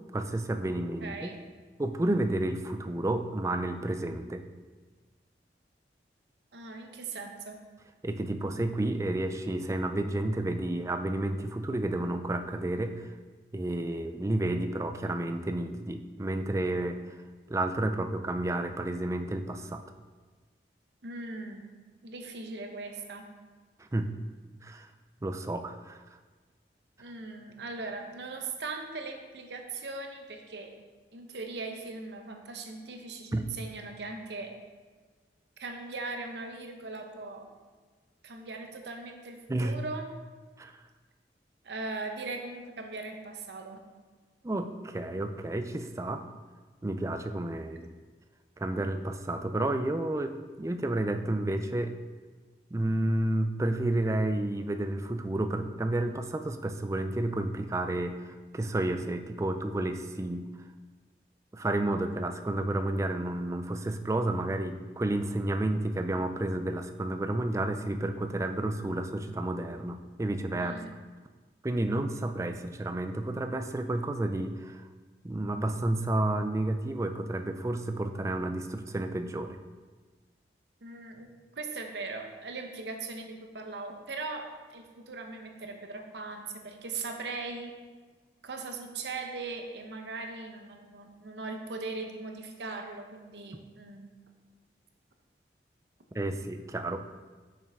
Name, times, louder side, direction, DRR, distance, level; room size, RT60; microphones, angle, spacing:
voice 1, 0.1-1.3 1.8-4.4 8.0-13.1 13.5-17.1 17.5-19.8 23.8-24.1 24.6-24.9 25.2-26.0 33.3-33.4 39.5-39.8 40.6-40.7 44.4-46.2 46.8-47.9 48.6-51.9 52.7-60.5 61.5-70.8 71.6-74.8 75.2-79.6 96.1-97.0, right 1 dB, 15° right, 7 dB, 0.3 m, -31 dB
voice 2, 1.0-1.4 6.5-7.6 21.0-21.7 22.0-23.3 27.0-30.7 31.1-34.5 35.6-37.5 38.2-40.1 41.6-43.8 70.5-70.9 80.8-81.3 81.6-87.7 88.4-94.1, right 3 dB, 80° right, 4 dB, 0.8 m, -39 dB
6.6 x 5.9 x 3.5 m, 1.4 s
head